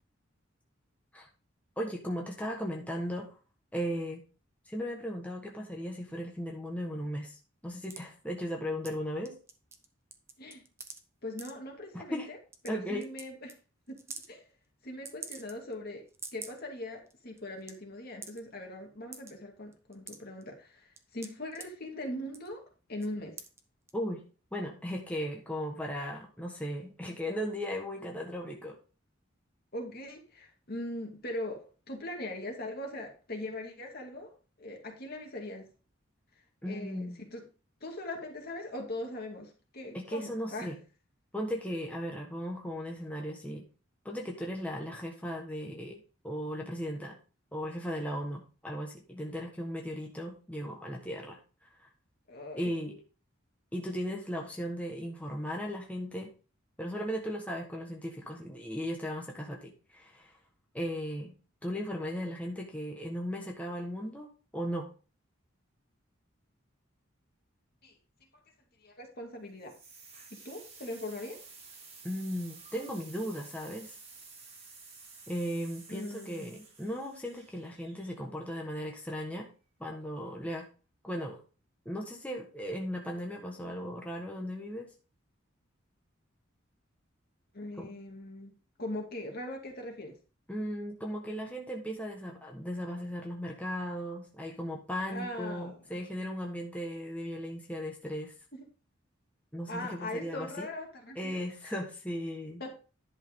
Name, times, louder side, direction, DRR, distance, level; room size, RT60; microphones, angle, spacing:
voice 1, 1.8-3.4 3.7-4.2 4.7-9.4 11.9-12.3 12.7-13.1 23.9-24.2 24.5-28.8 36.6-37.2 39.9-40.8 41.3-43.7 44.0-47.2 47.5-51.4 51.8-51.9 52.6-53.0 53.7-56.3 56.8-60.3 60.7-61.3 61.6-64.9 72.0-73.9 75.3-79.5 79.8-80.7 81.0-81.4 81.8-84.9 87.8-87.9 90.5-98.3 99.5-100.7 101.1-102.6, equal, 5° left, 0 dB, 1.4 m, -37 dB
sound 1, 7.9-8.0 8.8-9.0 9.2-9.9 10.1-11.0 11.4-11.5 12.1-12.2 12.5-12.7 13.0-13.2 13.5-13.6 14.0-14.3 15.0-15.7 16.1-16.6 17.1-17.2 17.4-17.7 18.2-18.4 19.1-19.3 19.7-20.4 21.0-21.6 22.3-22.5 23.0-23.1 23.4-23.6 23.9-24.0, right 4 dB, 15° right, 1.0 m, -44 dB
voice 2, 11.2-12.4 12.6-13.5 13.9-14.0 14.3-14.5 14.8-16.0 16.3-23.4 29.7-35.6 36.6-37.5 37.8-40.7 52.3-52.7 67.8-68.0 68.8-69.7 70.3-71.4 75.9-76.5 87.5-88.5 88.8-90.2 95.1-95.8 98.5-98.6 99.7-101.7 102.6-102.8, left 1 dB, 50° left, 2 dB, 2.4 m, -40 dB
sound 2, 69.6-78.5, right 4 dB, 30° right, 2.8 m, -52 dB
11.0 x 6.4 x 3.7 m, 0.36 s
head